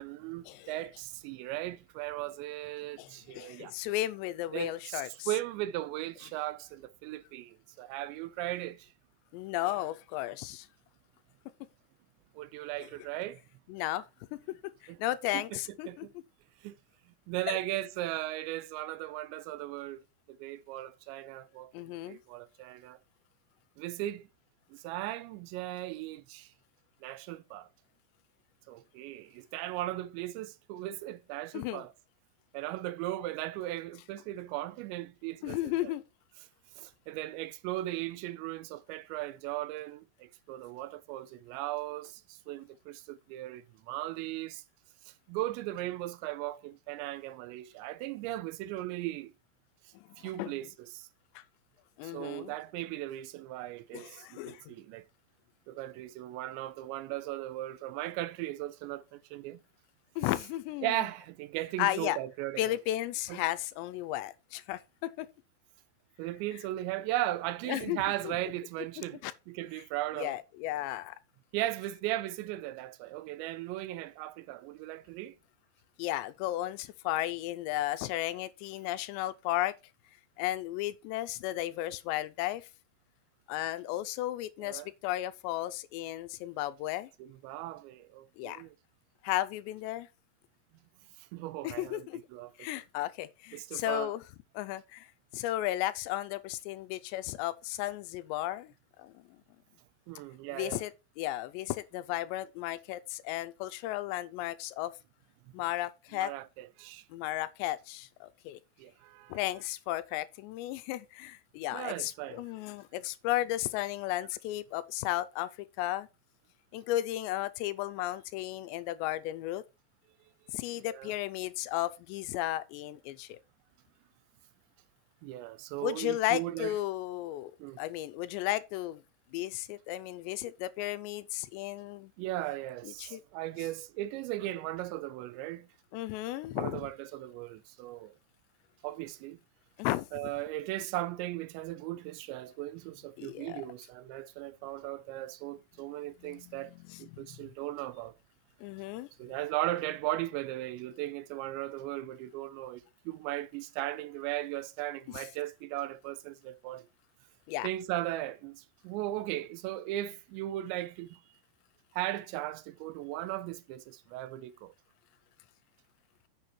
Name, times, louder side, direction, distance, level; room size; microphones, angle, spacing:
voice 1, 0.0-3.8 4.5-8.9 12.3-13.4 14.9-15.0 15.3-15.6 15.9-16.1 16.6-16.8 17.3-20.0 20.3-23.0 23.8-24.3 24.7-26.5 27.0-27.7 28.7-31.9 32.5-35.9 36.8-44.6 45.1-49.3 50.2-51.1 52.0-55.1 55.7-59.6 60.8-62.8 63.3-63.4 66.2-70.4 71.5-75.4 84.6-84.9 87.2-88.8 91.2-92.7 93.5-94.1 100.1-100.8 106.1-107.1 108.8-109.4 111.7-112.4 120.9-121.1 125.2-126.8 127.6-127.8 132.2-135.7 136.5-138.2 138.8-139.4 140.1-146.7 147.0-148.2 149.2-156.9 157.6-161.2 161.9-164.7, right 15 dB, 90° right, 2.9 m, -37 dB
voice 2, 3.0-5.3 9.3-10.7 13.7-14.1 14.8-16.1 17.5-17.6 21.7-22.2 31.5-31.8 35.4-36.0 50.4-50.5 52.0-52.5 53.9-54.7 60.2-60.9 61.8-62.2 62.6-65.3 67.7-68.3 69.0-69.3 70.2-71.2 76.0-79.7 80.4-82.6 83.5-87.1 88.4-88.6 89.2-90.1 91.6-92.2 92.6-94.2 94.6-95.1 95.3-98.7 99.0-99.1 100.5-100.9 101.2-104.9 105.5-106.3 107.1-108.6 109.3-115.5 115.8-116.1 116.7-119.6 120.5-123.4 125.8-127.5 127.8-129.0 129.3-132.1 132.9-133.2 135.9-136.8 139.8-140.1 143.2-143.6 146.2-146.6 146.9-147.0 147.3-147.4 148.6-149.1 155.1-155.2 157.5-157.7, left 15 dB, 85° left, 2.7 m, -34 dB
8.3 x 6.5 x 4.3 m
omnidirectional pair, 5.1 m